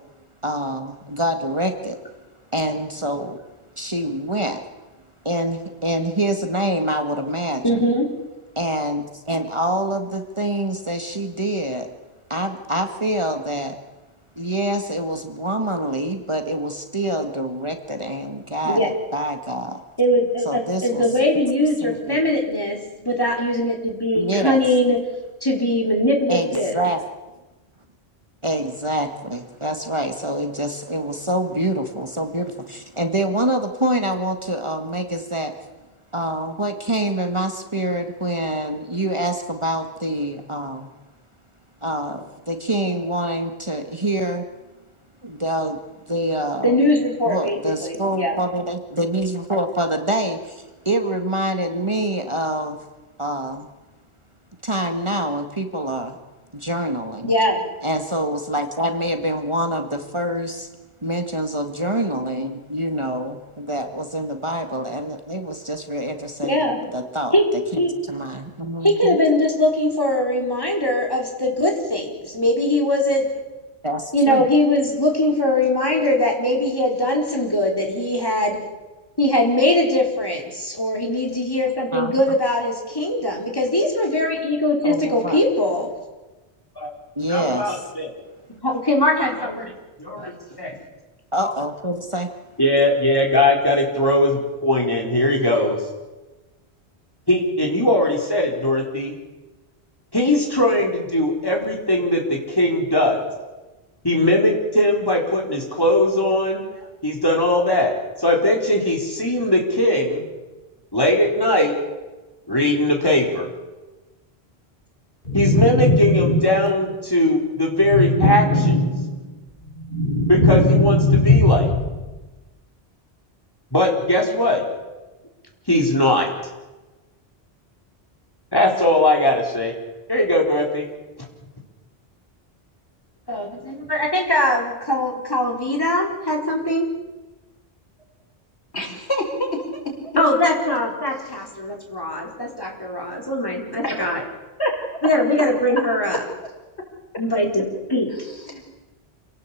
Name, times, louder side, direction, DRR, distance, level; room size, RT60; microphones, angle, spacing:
voice 1, 0.4-2.0 2.5-3.4 3.8-4.6 5.2-7.8 8.6-11.9 12.3-13.8 14.4-19.8 20.5-21.1 21.8-22.2 24.1-24.6 26.3-27.0 28.4-35.5 36.1-40.9 41.8-44.5 45.2-45.8 46.1-46.8 47.3-52.8 53.2-53.7 54.6-56.2 56.5-57.3 57.8-60.7 61.0-66.6 66.9-69.2 73.8-74.5 81.9-82.1 84.8-85.4 87.2-87.8 91.3-92.3, right 1 dB, 30° right, 6 dB, 1.9 m, -25 dB
voice 2, 7.6-8.0 18.6-18.9 20.0-25.0 25.4-26.8 46.6-48.4 57.2-57.6 66.4-66.8 67.3-67.4 67.8-67.9 68.8-73.3 74.1-78.6 79.2-85.9 86.8-86.9 87.3-88.1 88.6-89.7 90.0-90.3 90.6-90.7 92.6-95.8 97.3-99.2 100.1-103.3 104.0-106.6 107.0-107.9 108.2-110.3 110.9-111.8 112.5-113.5 115.3-118.8 120.3-121.7 123.7-124.6 125.7-126.3 128.5-129.7 130.1-130.9 133.3-136.9 140.2-144.2 145.0-146.2 147.2-147.6 147.9-148.1, left 1 dB, 20° left, 0 dB, 4.6 m, -20 dB
sound 1, 115.3-116.8 117.8-119.3 119.7-122.1, left 2 dB, 55° left, 4.5 m, -18 dB
voice 3, 138.7-140.1 143.8-144.0 144.6-144.7 148.2-148.6, equal, 85° left, 1 dB, 5.7 m, -26 dB
27.5 x 18.0 x 8.6 m, 1.2 s
omnidirectional pair, 1.1 m